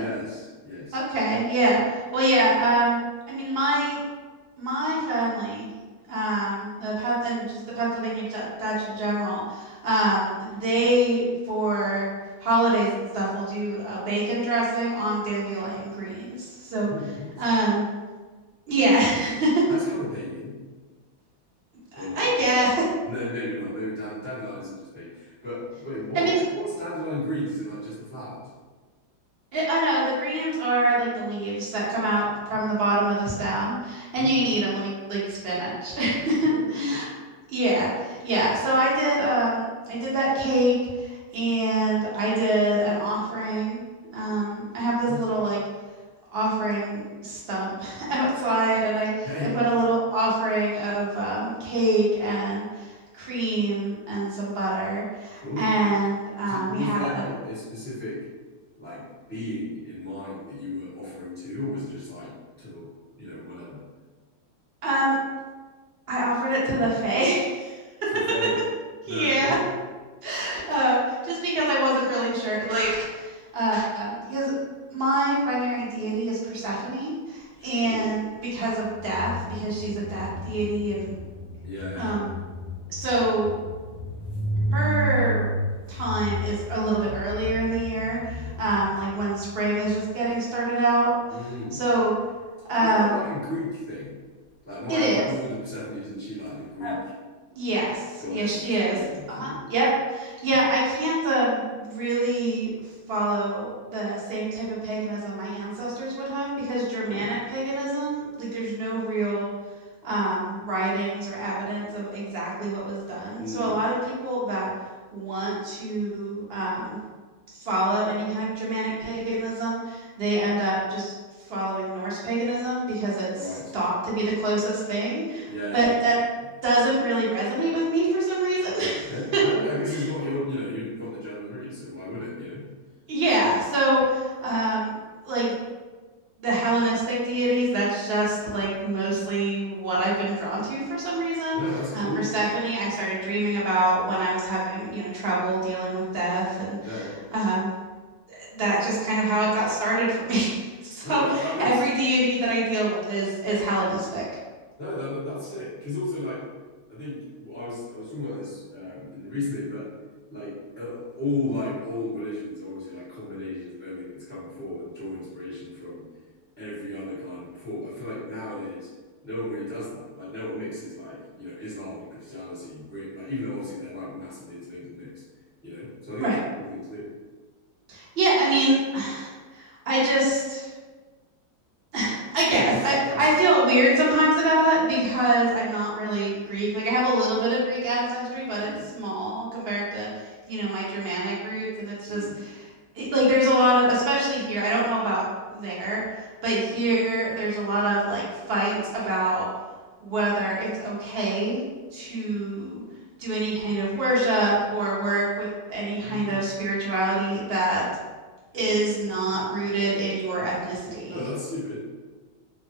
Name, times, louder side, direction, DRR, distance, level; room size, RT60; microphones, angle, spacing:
voice 1, 0.0-1.0 16.8-17.5 19.7-20.5 21.9-22.3 23.0-28.4 34.1-34.3 36.4-37.0 45.0-45.2 49.2-49.6 55.3-55.7 56.5-58.2 58.8-62.3 62.6-62.9 63.2-63.8 68.1-68.5 69.0-69.6 77.5-78.1 81.6-82.2 91.3-91.8 92.8-94.1 94.6-97.0 98.2-98.6 98.9-99.6 107.0-107.3 113.4-113.8 123.3-123.7 125.5-126.1 129.0-132.6 141.5-142.3 146.8-147.1 151.0-151.8 154.8-156.4 156.9-159.8 160.3-166.0 166.6-168.9 169.2-175.1 175.6-177.0 182.6-183.3 188.6-188.8 192.0-192.3 206.0-206.3 208.5-208.9 211.1-211.7, left 1 dB, 5° right, -12 dB, 1.0 m, -34 dB
voice 2, 0.9-3.0 3.3-4.0 4.6-5.7 6.1-12.1 12.4-16.9 17.4-17.8 18.7-19.6 21.9-22.9 26.1-26.4 29.5-37.1 37.5-39.6 39.9-43.8 44.1-45.6 46.3-57.2 64.8-65.2 66.1-67.8 69.1-69.6 70.2-74.5 74.9-81.1 81.9-82.3 82.9-83.6 84.7-85.4 85.9-91.1 91.7-92.1 92.7-93.2 94.9-95.3 97.5-99.0 99.3-102.7 103.1-109.5 110.0-113.9 114.2-114.7 115.1-117.0 117.7-121.1 121.5-123.3 123.7-126.1 126.6-129.4 133.1-134.9 135.2-135.5 136.4-141.6 141.9-142.1 142.3-147.0 147.3-147.7 148.3-154.3 176.2-176.4 177.9-180.7 181.9-190.1 190.5-192.6 192.9-195.2 195.5-199.5 200.0-201.6 201.9-202.8 203.2-207.8 208.5-211.2, right 1 dB, 90° right, -6 dB, 0.5 m, -25 dB
sound 1, 78.7-90.3 96.5-96.6 96.8-97.0, equal, 55° left, 1.0 m, -32 dB
3.0 x 2.3 x 2.6 m, 1.3 s
omnidirectional pair, 2.1 m